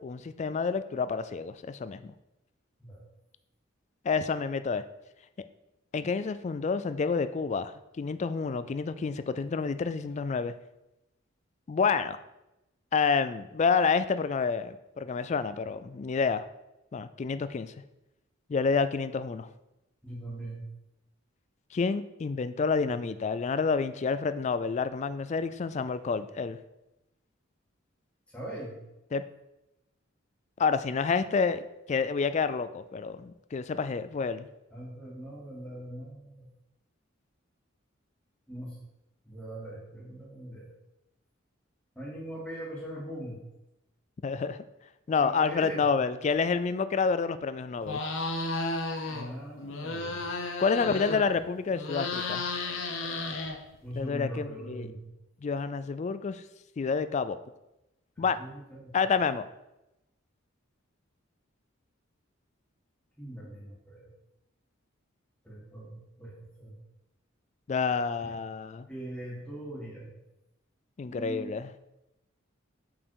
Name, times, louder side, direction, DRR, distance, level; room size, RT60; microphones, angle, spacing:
voice 1, 0.0-2.1 4.0-4.8 5.9-10.5 11.7-12.2 12.9-16.5 16.9-17.7 18.5-19.5 21.7-26.6 29.1-29.2 30.6-31.6 31.9-34.5 44.2-44.6 45.1-48.0 50.6-52.5 54.0-54.9 55.4-56.4 56.8-57.4 58.2-58.4 58.9-59.5 67.7-68.9 71.0-71.7, left 5 dB, 35° left, 13 dB, 0.3 m, -29 dB
voice 2, 20.0-20.6 22.8-23.0 28.3-28.7 34.7-36.5 38.5-38.8 39.2-40.7 42.0-43.4 45.2-45.9 49.1-50.2 50.8-51.3 53.8-55.1 58.2-58.9 63.2-64.1 65.4-66.7 68.2-68.3 68.9-70.1 71.0-71.6, right 1 dB, 5° left, -5 dB, 1.8 m, -41 dB
sound 1, 47.8-49.3 49.6-51.4 51.7-53.9, left 2 dB, 75° left, 0.9 m, -33 dB
5.4 x 5.2 x 4.7 m, 0.92 s
head